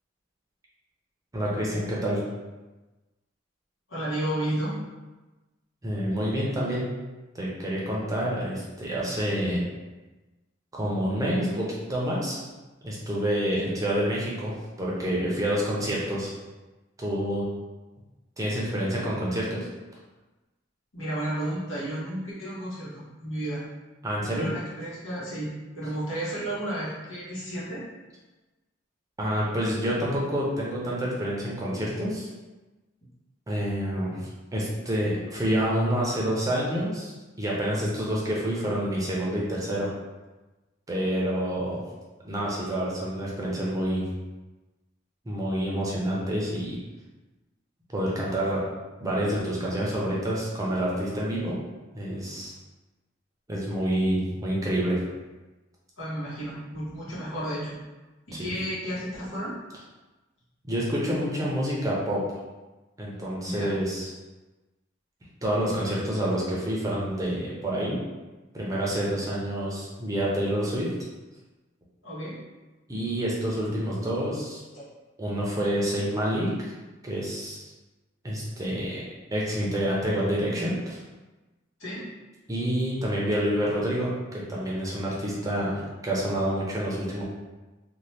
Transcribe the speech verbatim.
Hola Cristian, ¿qué tal? Hola Diego, ¿bien y tú? Eh, muy bien también. Te quería contar, este, hace como un mes, poquito más, estuve en Ciudad de México porque fui a dos conciertos. ¿Tú tienes experiencia con conciertos? Mira, buena pregunta. Yo nunca he ido a un concierto en mi vida. Ah, ¿en Sería serio? una experiencia, sí, pero me gustaría hacerlo alguna vez. ¿Qué, qué se siente? Ah, pues yo tampoco tengo tanta experiencia en conciertos. Eh, este, fui a uno hace dos años y apenas estos dos que fui fueron mi segundo y tercero. Pero no, sí, la verdad son experiencias muy, muy emocionantes y poder cantar varias de tus canciones favoritas con el artista en vivo es, es muy, muy increíble. Ah, me imagino, mu- mucho mejor de hecho. ¿Y Sí. qué, qué artistas fueron? Yo escucho mucha música pop, Ya, entonces todos los conciertos a los que fui fueron de por ahí. Primero hace dos años vi a Taylor Swift ok. y estos últimos dos, uno fue Zayn Malik, que es este ex integrante de One Direction, ¿Sí? y también vi a Olivia Rodrigo, que también es un artista que ha sonado mucho en los últimos.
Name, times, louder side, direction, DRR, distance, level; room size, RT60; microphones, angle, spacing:
voice 1, 1.3-2.2 5.8-6.9 7.3-9.6 10.7-12.4 12.8-16.3 17.0-17.5 18.4-19.7 24.0-24.5 29.2-32.3 33.5-37.1 37.4-39.9 40.9-41.8 42.2-44.0 45.2-46.8 47.9-48.6 49.0-51.6 51.9-52.5 53.5-55.0 58.3-58.5 60.7-62.2 63.0-64.1 65.4-68.0 68.5-70.9 72.9-74.6 75.2-76.7 77.0-77.6 78.2-79.0 79.3-81.0 82.5-87.2, equal, 15° right, -5 dB, 0.5 m, -28 dB
voice 2, 3.9-4.8 20.9-23.6 24.3-27.8 41.7-41.8 56.0-57.8 58.3-59.6 63.4-63.7 64.0-64.1 72.0-72.4 81.8-82.1, right 1 dB, 75° left, -8 dB, 1.1 m, -32 dB
2.8 x 2.2 x 3.2 m, 1.2 s
head